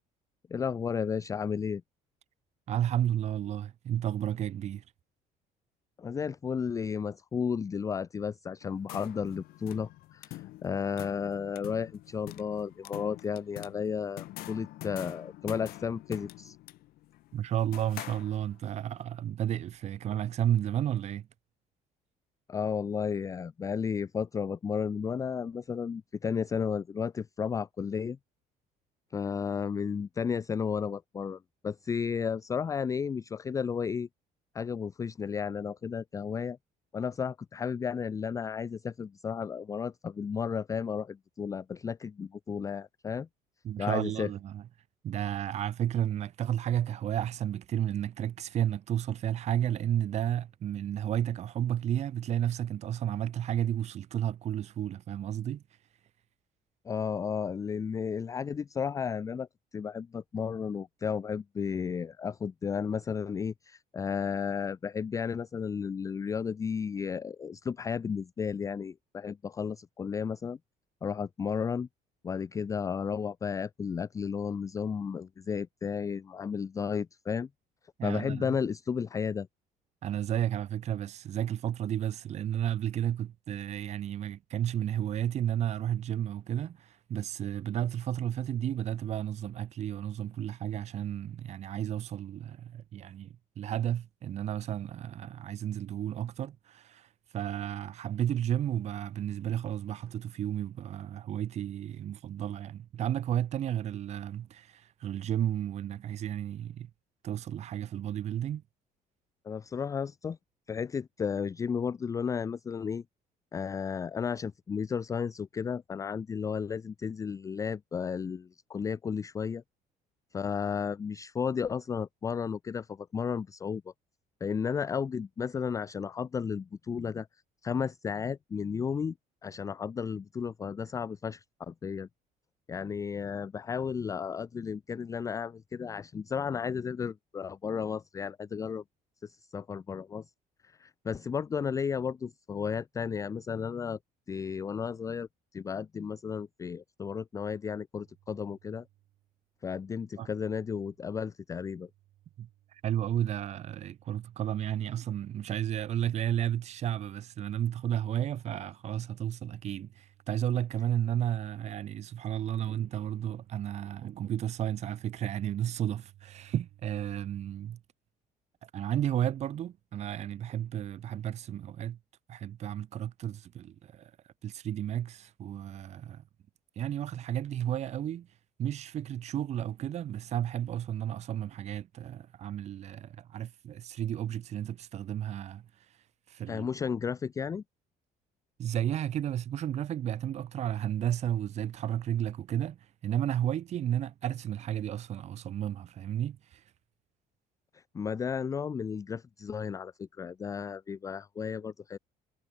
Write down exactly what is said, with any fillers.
ايه الاخبار يا باشا؟ عامل ايه؟ آه، الحمد لله. والله انت اخبارك ايه يا كبير؟ انا زي الفل، مسحول دلوقتي بس عشان بحضر لبطولة. آه رايح ان شاء الله الامارات، يعني عليا بطولة آه كمال اجسام فيزيكس. ما شاء الله ما شاء الله. انت بادئ في كمال اجسام من زمان ولا ايه؟ اه والله، يعني بقالي فترة بتمرن من وانا مثلا في تانية ثانوي، دلوقتي في رابعة كلية. فمن تانية ثانوي وانا بتمرن، بس بصراحة يعني ايه، مش واخدها اللي هو ايه، حاجة بروفيشنال، يعني انا واخدها كهواية. وانا بصراحة كنت حابب يعني اللي انا عايز اسافر بصراحة الامارات، فبالمرة فاهم اروح البطولة، بتلكك بالبطولة يعني فاهم. ما لو شاء عايز الله. اسافر. ده, ده على فكرة انك تاخد حاجة كهواية احسن بكتير من انك تركز فيها انك توصل فيها الحاجة، لان ده من هوايتك او حبك ليها بتلاقي نفسك انت اصلا عملت الحاجة دي ووصلت لها بكل سهولة. فاهم قصدي؟ اه اه، لان الحاجة دي بصراحة يعني انا كنت بحب اتمرن وبتاع، وبحب اخد يعني مثلا ايه، آه بحب يعني مثلا الرياضة دي اسلوب حياة بالنسبة لي. يعني بحب اخلص الكلية مثلا اروح اتمرن، وبعد كده اروح بقى اكل الاكل اللي هو النظام الغذائي بتاعي، عامل دايت فاهم. فبحب يعني انا الاسلوب الحياة ده. انا زيك على فكره، بس زيك الفتره دي بس لان انا قبل كده كنت آه، يعني ما كانش من هواياتي ان انا اروح الجيم او كده. بس آه، بدات الفتره اللي فاتت دي بدات بقى انظم اكلي وانظم كل حاجه عشان يعني عايز اوصل آه، يعني لهدف ان انا مثلا آه، عايز انزل دهون اكتر. فحبيت الجيم وبقى بالنسبه لي خلاص بقى حطيته في يومي وبقى هوايتي المفضله. يعني انت عندك هوايات تانية غير ال- غير الجيم وانك عايز يعني توصل لحاجه في البودي بيلدينج؟ انا بصراحه يا اسطى في حته آه، الجيم برضو، اللي انا مثلا ايه، آه انا عشان في كمبيوتر ساينس وكده، فانا عندي اللي هو لازم تنزل اللاب آه، الكليه كل شويه. فمش فاضي اصلا اتمرن وكده، فبتمرن بصعوبه. فان انا اوجد مثلا عشان احضر للبطوله ده خمس ساعات من يومي عشان احضر للبطوله، فده صعب فشخ حرفيا. يعني آه، بحاول قدر الامكان ان انا اعمل كده، عشان بصراحه انا عايز اسافر بره مصر، يعني عايز اجرب احساس السفر بره مصر. بس برضو انا ليا برضو في هوايات تانية، يعني مثلا انا كنت وانا صغير كنت بقدم مثلا في اختبارات نوادي، يعني كرة القدم وكده. فقدمت في كذا نادي واتقبلت تقريبا. حلو قوي ده. كرة القدم يعني اصلا مش عايز اقول لك هي لعبة الشعب، بس ما دام تاخدها هواية فخلاص هتوصل اكيد. كنت عايز اقول لك كمان ان انا يعني سبحان الله انا وانت برضو انا كمبيوتر ساينس على فكرة يعني من الصدف. أم، انا عندي هوايات برضو. انا يعني بحب بحب ارسم اوقات، بحب اعمل كاركترز بال بال ثري دي ماكس و يعني واخد الحاجات دي هواية قوي. مش فكرة شغل او كده، بس انا بحب اصلا ان انا اصمم حاجات، آه، اعمل آه، عارف ثري دي اوبجكتس اللي انت بتستخدمها في ال... موشن جرافيك يعني. زيها كده. بس الموشن جرافيك بيعتمد اكتر على هندسة وازاي بتحرك رجلك وكده، انما انا هوايتي ان انا ارسم الحاجة دي اصلا او اصممها. فاهمني؟ ما ده نوع من الجرافيك ديزاين على فكرة، ده بيبقى هواية برضو حلوة.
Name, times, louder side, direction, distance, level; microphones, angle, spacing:
voice 1, 0.5-1.8 6.0-16.6 22.5-28.2 29.1-34.1 34.5-36.6 36.9-43.3 43.8-44.3 56.9-70.6 71.0-71.9 72.2-77.5 78.0-79.5 109.5-110.4 110.7-113.0 113.5-119.6 120.3-123.8 124.4-127.3 127.6-129.1 129.4-132.1 132.7-138.8 139.2-140.3 140.6-144.0 144.3-148.9 149.6-151.9 186.5-187.6 197.7-202.0, left 6 dB, 20° left, 0.3 m, -33 dB
voice 2, 2.7-4.8 17.3-21.3 43.6-44.6 45.0-55.6 78.0-78.5 80.0-106.9 107.2-108.6 150.2-150.3 152.4-167.8 168.6-172.0 172.3-174.1 174.4-176.2 176.8-178.3 178.6-185.6 186.3-186.7 188.6-192.8 193.0-196.6, right 10 dB, 45° right, 0.9 m, -32 dB
sound 1, 8.6-18.8, left 17 dB, 75° left, 2.7 m, -46 dB
sound 2, 147.9-167.3, right 14 dB, 65° right, 5.3 m, -63 dB
cardioid pair, 125°, 16 cm